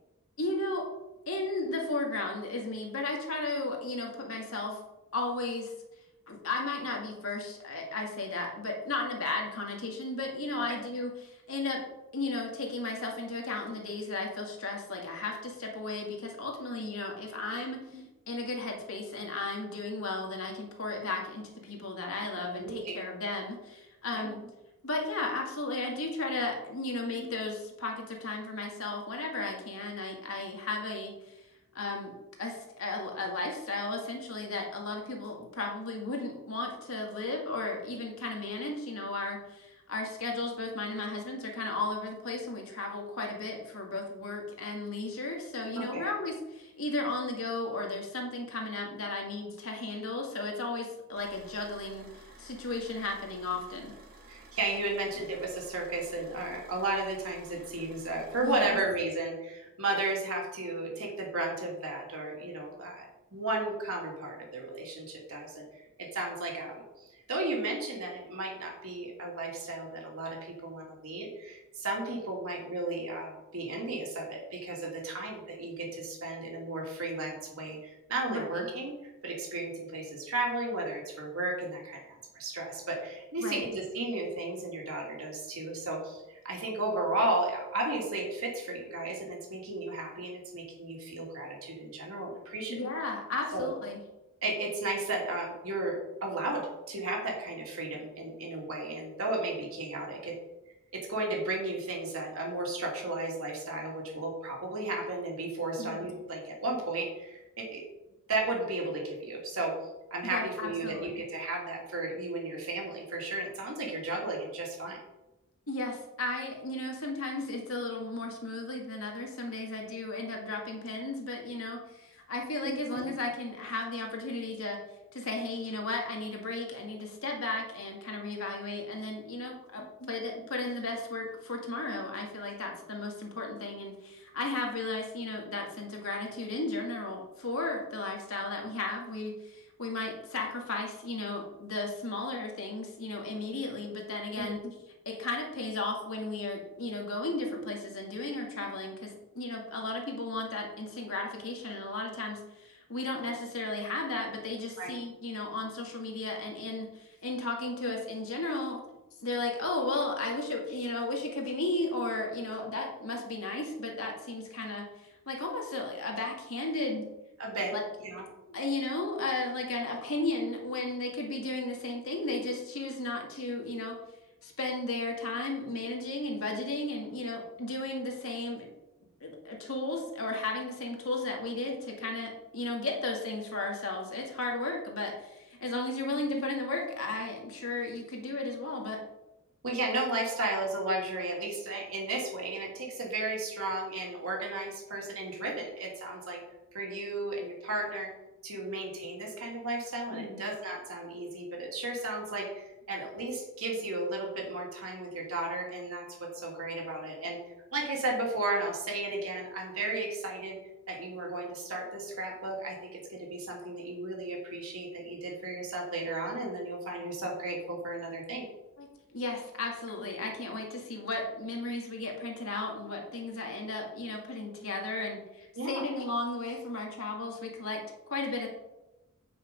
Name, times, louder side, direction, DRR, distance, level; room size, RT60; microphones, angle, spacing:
voice 1, 0.4-0.9 1.3-4.8 5.1-5.7 6.3-11.8 12.1-24.4 24.8-31.4 31.7-53.9 58.4-58.7 78.3-78.6 83.4-83.6 92.7-94.0 105.8-106.1 110.2-111.2 115.7-124.8 125.1-144.6 145.1-158.8 159.2-167.1 167.6-167.8 168.2-174.0 174.4-178.7 179.2-189.0 200.1-200.4 218.8-228.5, left 2 dB, 75° left, 1 dB, 2.1 m, -35 dB
voice 2, 22.5-23.0 24.1-24.3 27.1-27.3 45.8-46.1 54.3-92.8 93.5-93.7 94.4-96.0 96.2-100.3 101.1-107.8 108.3-109.7 110.1-115.0 120.3-120.4 122.6-123.1 129.8-129.9 144.4-144.6 147.6-147.7 148.5-148.6 154.8-155.0 167.4-167.7 168.0-168.2 178.0-178.1 186.1-186.2 189.6-196.4 196.7-198.1 198.4-207.4 207.7-210.6 210.9-218.5 225.5-225.8, right 2 dB, 80° right, 0 dB, 2.7 m, -34 dB
sound 1, 51.2-58.8, right 2 dB, 45° right, 2.4 m, -54 dB
8.7 x 5.9 x 5.4 m, 1.0 s
head